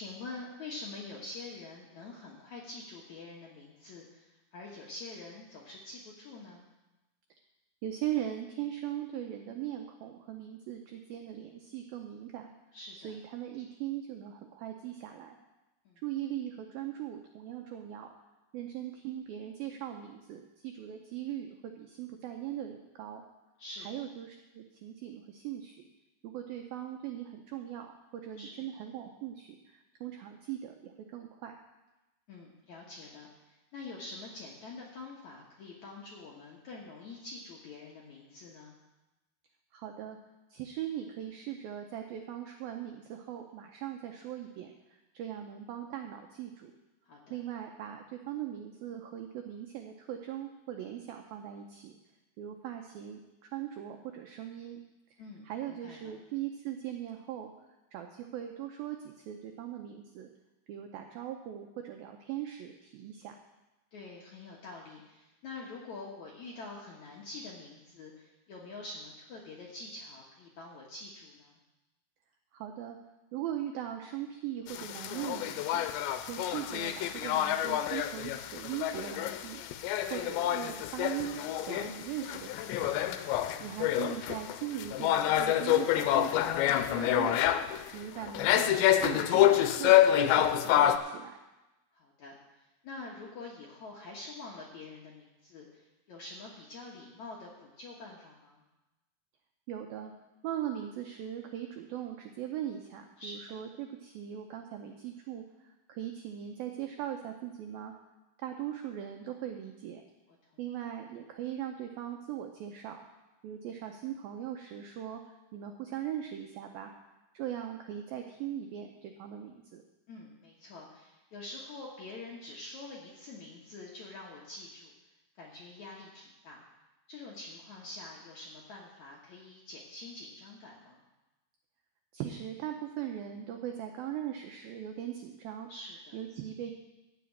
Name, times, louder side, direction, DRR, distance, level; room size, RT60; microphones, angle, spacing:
voice 1, 0.0-6.6 12.7-13.2 15.9-16.0 23.6-23.9 28.4-28.7 32.3-38.8 47.0-47.4 55.2-56.1 63.9-71.6 76.2-76.4 91.9-98.6 103.2-103.6 120.1-124.9 125.4-126.6 127.1-131.0 135.7-136.2, left 3 dB, 65° left, -3 dB, 1.8 m, -46 dB
voice 2, 7.8-12.5 13.0-15.4 16.0-18.1 18.5-23.2 23.8-25.8 26.2-31.6 39.7-40.2 40.5-46.7 47.3-52.0 52.4-53.2 53.5-54.8 55.5-57.5 57.9-60.3 60.7-63.4 72.5-73.0 73.3-75.9 76.3-79.6 80.1-82.9 83.6-87.4 87.9-91.4 99.7-100.1 100.4-107.9 108.4-110.1 110.6-113.1 113.4-116.9 117.3-119.8 132.1-135.7 136.1-136.7, right 11 dB, 85° right, 4 dB, 2.1 m, -40 dB
sound 1, 74.7-91.0, left 12 dB, 85° left, 2.8 m, -28 dB
15.0 x 5.1 x 8.6 m, 1.0 s
omnidirectional pair, 5.2 m